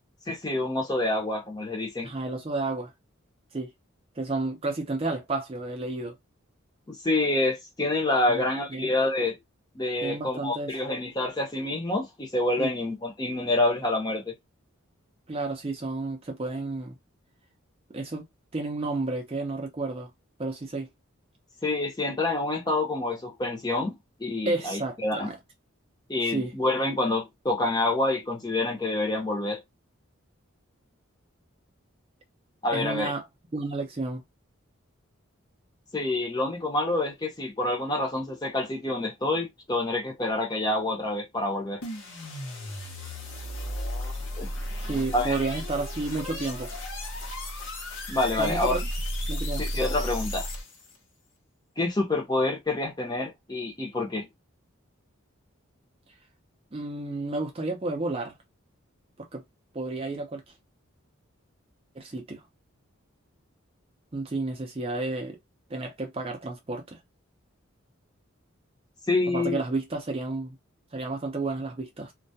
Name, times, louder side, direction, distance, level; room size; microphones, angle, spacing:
voice 1, 0.3-2.1 6.9-9.4 9.7-14.3 21.6-25.3 26.1-29.6 32.6-33.1 35.9-41.8 44.4-44.5 45.1-45.3 48.1-48.8 49.6-50.5 51.8-54.3 69.1-69.6, left 2 dB, 20° left, 0.6 m, -27 dB
voice 2, 2.0-2.9 3.5-3.7 4.2-6.1 8.3-8.4 8.7-8.9 10.0-10.7 12.6-12.7 15.3-16.9 17.9-18.3 18.5-20.1 20.4-20.9 24.5-25.4 26.2-26.5 32.7-33.2 33.5-34.2 44.8-46.7 48.4-48.8 49.3-49.6 56.7-58.3 59.3-59.4 59.7-60.4 62.0-62.4 64.1-65.4 65.7-67.0 69.3-70.6 70.9-72.1, right 3 dB, 25° right, 0.4 m, -31 dB
sound 1, 41.8-50.9, equal, 60° left, 0.7 m, -34 dB
2.2 x 2.1 x 2.7 m
head